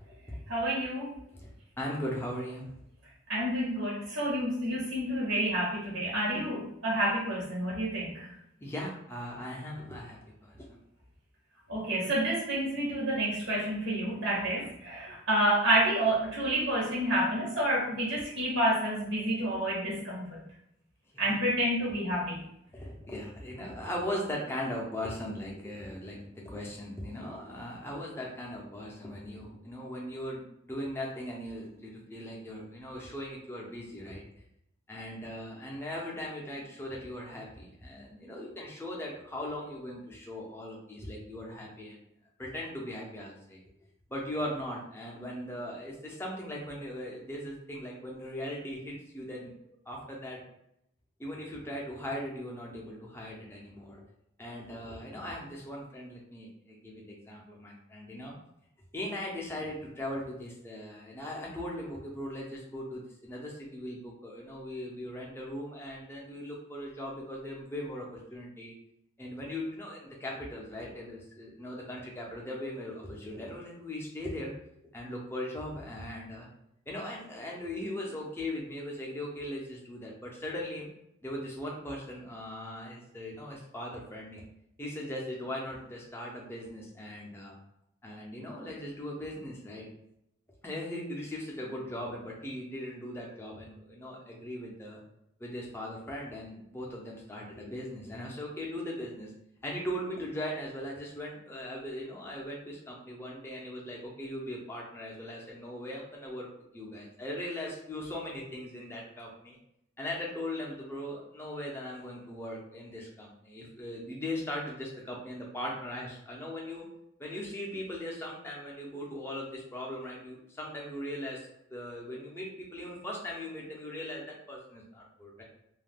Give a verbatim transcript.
How are you? I'm good. How are you? I'm doing good. So you you seem to be very happy today. Are you a happy person? What do you think? Yeah, uh, I am a happy person. Okay, so this brings me to the next question for you. That is, uh, are we all truly pursuing happiness, or we just keep ourselves busy to avoid discomfort and Yeah, pretend to be happy? yeah. You know, I was that kind of person. Like, uh, like the question. You know, uh, I was that kind of person when you, you know, when you're doing nothing and you, you feel like you're, you know, showing it you are busy, right? And uh, and every time you try to show that you are happy, and you know, you can show that how long you're going to show all of these, like you are happy and uh, pretend to be happy. I'll say, but you are not. And when the it's, it's something like when you, uh, there's a thing like when the reality hits you, then after that even if you try to hide it, you are not able to hide it anymore. And uh, you know, I have this one friend. Let me uh, give you the example of my friend. You know, he and I decided to travel to this, uh, and I, I told him, okay, bro, let's just go to this another city. We'll book, uh, you know, we we rent a room and then we look for a job because there are way more opportunity. And when you you know in the capitals, right, it is, uh, you know, the country capital, there are way more opportunity. And then we stay there and look for a job, and uh, you know, and and he was okay with me. He was like, okay, let's just do that. But suddenly there was this one person, uh, his uh, you know his father friend. He, he suggested, why not just start a business and uh, and you know, let's just do a business, right? And he received such a good job, and but he didn't do that job and you know agree with the with his father friend, and both of them started a business. And I said, okay, do the business. And he told me to join as well. I just went, uh, I was, you know, I went to his company one day, and he was like, okay, you'll be a partner as well. I said, no way, I'm gonna work with you guys. I realized you so many things in that company. And then I told him, the bro, no way that I'm going to work in this company. If uh, they started just the company and the partner, I, s- I know when you when you see people there, sometime when you go to all of this problem, right, you sometimes you realize, uh, when you meet people, even first time you meet them, you realize that person is not good, right?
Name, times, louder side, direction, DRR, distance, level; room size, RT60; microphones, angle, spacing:
voice 1, 0.5-1.1 3.3-8.3 11.7-20.4 21.2-22.5, right 1 dB, 85° right, -5 dB, 0.8 m, -29 dB
voice 2, 1.8-2.7 8.6-10.2 10.4-10.8 21.3-21.4 22.7-34.3 34.9-42.0 42.4-43.6 44.1-49.5 49.9-50.4 51.2-54.0 54.4-58.3 58.9-68.7 69.2-74.5 74.9-76.5 76.9-80.9 81.2-84.4 84.8-87.5 88.0-89.9 90.6-95.0 95.4-99.3 99.6-106.5 106.7-109.6 110.0-116.9 117.2-125.4, left 1 dB, 10° left, -3 dB, 0.5 m, -39 dB
2.3 x 2.1 x 3.3 m, 0.78 s
head